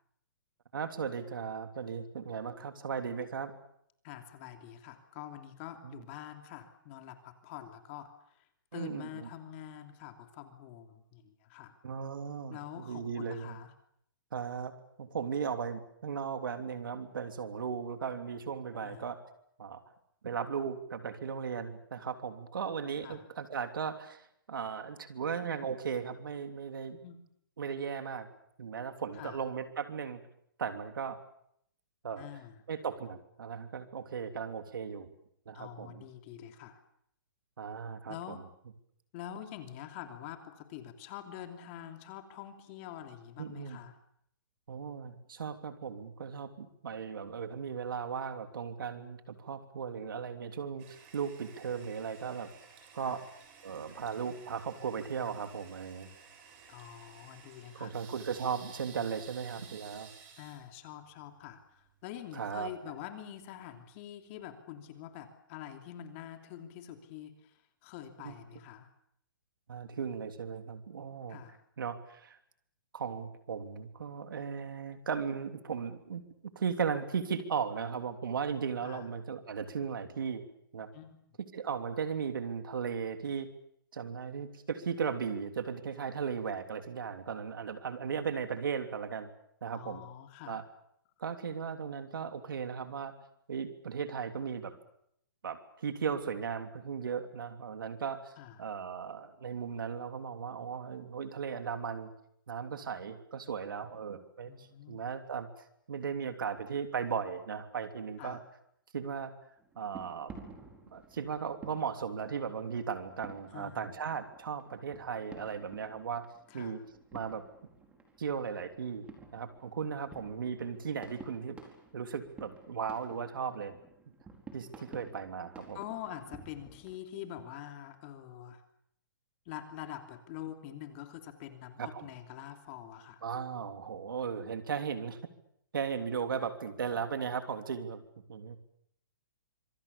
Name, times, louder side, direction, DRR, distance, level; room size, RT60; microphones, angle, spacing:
voice 1, 0.7-3.5 5.8-6.0 8.7-9.3 11.8-13.6 14.3-14.7 15.0-19.2 19.6-19.8 20.2-27.0 27.6-28.3 28.6-30.2 30.6-31.2 32.0-32.3 32.7-35.1 35.5-36.0 37.6-38.4 43.4-43.8 44.7-52.5 52.9-53.2 53.6-56.1 57.7-60.1 62.3-62.9 68.2-68.3 69.7-71.4 71.8-72.4 72.9-76.2 76.5-80.4 80.7-80.9 81.4-83.5 83.9-89.3 89.6-90.0 90.5-90.6 91.2-93.1 93.5-94.7 95.4-98.3 98.6-102.1 102.5-105.5 105.9-108.4 108.9-109.3 109.8-110.4 110.9-116.3 116.5-116.8 117.1-117.4 118.2-119.1 119.3-121.6 121.9-123.7 124.5-125.8 131.8-132.1 133.2-135.2 135.7-138.6, right 6 dB, 75° right, 7 dB, 3.3 m, -36 dB
voice 2, 4.0-8.1 8.3-8.5 8.7-11.7 12.5-13.7 18.8-19.1 23.0-23.2 26.9-27.2 29.1-29.4 32.2-32.6 35.5-36.8 38.1-38.4 39.1-43.9 53.0-53.1 56.7-57.9 60.4-67.5 67.8-68.9 71.3-71.6 78.8-79.1 80.9-81.2 89.7-90.6 98.4-98.6 104.5-105.1 108.2-108.4 113.5-113.8 116.5-116.8 120.1-120.2 125.7-128.6 129.5-133.3, left 11 dB, 35° left, 6 dB, 3.0 m, -46 dB
Toilet flush, 50.8-63.4, right 6 dB, 35° right, 7.0 m, -55 dB
sound 1, 109.6-126.9, right 4 dB, 10° right, 4.5 m, -53 dB
26.0 x 25.0 x 7.1 m, 0.73 s
hypercardioid pair, 150°, 11 cm